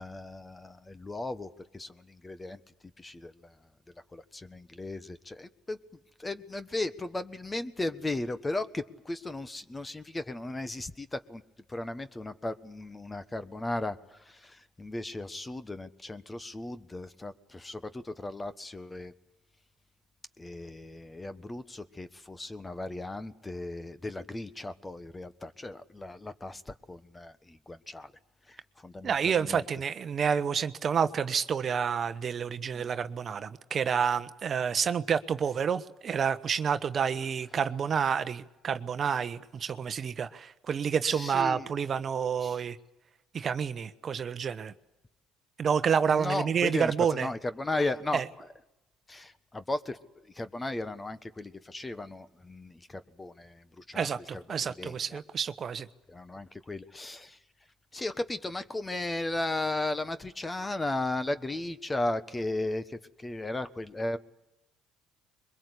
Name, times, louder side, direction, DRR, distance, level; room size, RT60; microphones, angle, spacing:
voice 1, 0.0-2.6 3.0-3.5 4.1-5.8 6.2-11.4 11.7-19.1 20.4-28.1 28.5-29.6 32.7-32.9 41.1-41.7 42.4-42.6 46.1-48.5 49.1-50.0 50.3-55.2 56.1-57.4 57.9-64.2, left 2 dB, 20° left, 12 dB, 1.4 m, -36 dB
voice 2, 29.0-42.8 43.3-44.7 45.6-47.3 48.1-48.2 53.9-55.9, right 7 dB, 45° right, 11 dB, 1.0 m, -29 dB
22.5 x 22.0 x 8.3 m, 0.98 s
supercardioid pair, 70°, 0 cm